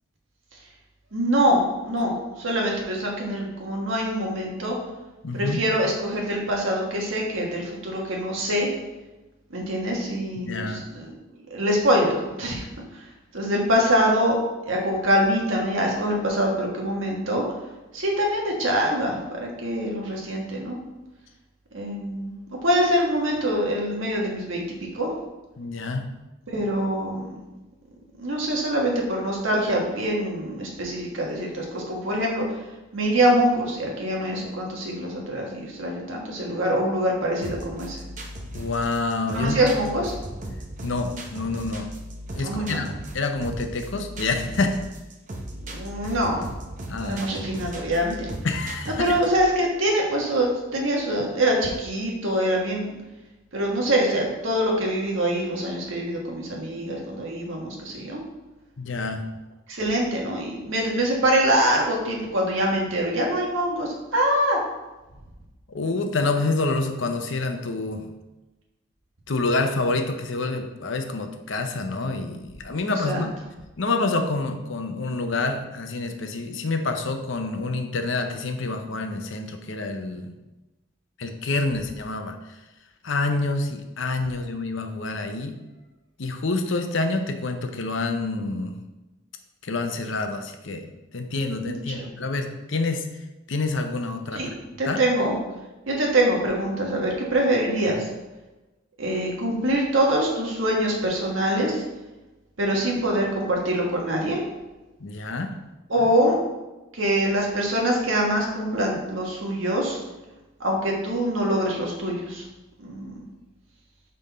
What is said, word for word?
No, no, solamente pensaba que en el- como no hay un momento, Ujú. prefiero escoger del pasado que sé que del futuro que no sé, ¿me entiendes? Y no s- Ya. el spoiler, como te digo. Entonces del pasado, ya con calmita, ¿no? Ya escoge el pasado, pero qué momento. Sí, también de changa, para que lo reciente, ¿no? Em, o puede ser un momento en el medio de mis veintipico, Ya. pero no sé, solamente por nostalgia bien específica de ciertas cosas, como por ejemplo, me iría a Bucos, ya que ya no hay hace cuántos siglos atrás y extraño tanto ese lugar, o un lugar parecido como ese. Wow. Yo ¿Conocías Bucos? no, no, no, no. Es co- era, Ah, era como tetecos. Ya. mm, no, era Ah, más refinado ya. No, pero o sea, es que tiene pues, su- tenía su, era chiquito, era bien, pero no sé, o sea, todo lo que he vivido ahí, los años que he vivido con mis amigas, cuando íbamos, qué sé yo, ya. excelente, ¿no? Y me, me separé largo tiempo cuando ya me entero, ya no hay mongos. Uh, no, pues es doloroso cuando cierran tu, tu lugar favorito que se vuelve a veces como tu casa, ¿no? Y a mí me ha pasado, Exacto. no me ha pasado con, con un lugar así en específico, sí me pasó con un internet al que siempre iba a jugar en el centro, que era el, el Kernel se llamaba. Años y años yo me iba a jugar ahí. Y justo este año te cuento que lo han, que lo han cerrado, así que te entiendo, te entiendo. Che. Pero a ver, ¿tienes, ¿tienes alguna otra Sí, te pregunta? tengo, yo te tengo preguntas. A ver, ¿qué preferirías? Eh, ¿cumplir todos tus sueños personales, pero sin poder compartirlo con nadie? ¿Ya? ¿O que las personas que amas cumplan los suyos, aunque tú no logres los tuyos? Mm,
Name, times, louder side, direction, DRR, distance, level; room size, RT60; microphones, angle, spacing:
voice 1, 1.1-4.8 5.3-8.7 9.5-11.2 11.5-12.6 12.9-13.0 13.3-14.4 14.7-17.4 17.9-20.8 21.7-25.1 26.5-27.3 28.2-32.6 32.9-38.0 39.3-40.1 42.4-42.8 45.6-46.4 47.0-48.3 49.0-52.9 53.5-58.2 59.7-64.6 73.0-73.2 91.6-92.1 94.3-94.5 94.8-95.3 95.9-98.0 99.0-101.8 102.6-104.4 105.9-106.4 106.9-110.0 110.6-112.4 112.8-113.2, equal, 75° right, -1 dB, 1.6 m, -24 dB
voice 2, 5.2-5.6 10.4-10.8 25.6-26.1 38.5-39.6 40.8-41.9 42.3-42.9 43.1-44.8 46.9-47.2 48.4-49.2 58.8-59.2 65.7-68.1 69.3-73.3 73.8-80.3 81.2-82.4 83.0-85.5 86.2-88.7 89.6-93.1 93.5-94.5 94.9-95.0 97.9-98.0 105.0-105.6, left 3 dB, 70° left, 6 dB, 0.7 m, -27 dB
sound 1, 37.4-49.4, right 1 dB, 40° right, 0.8 m, -37 dB
5.6 x 5.2 x 4.2 m, 1.1 s
head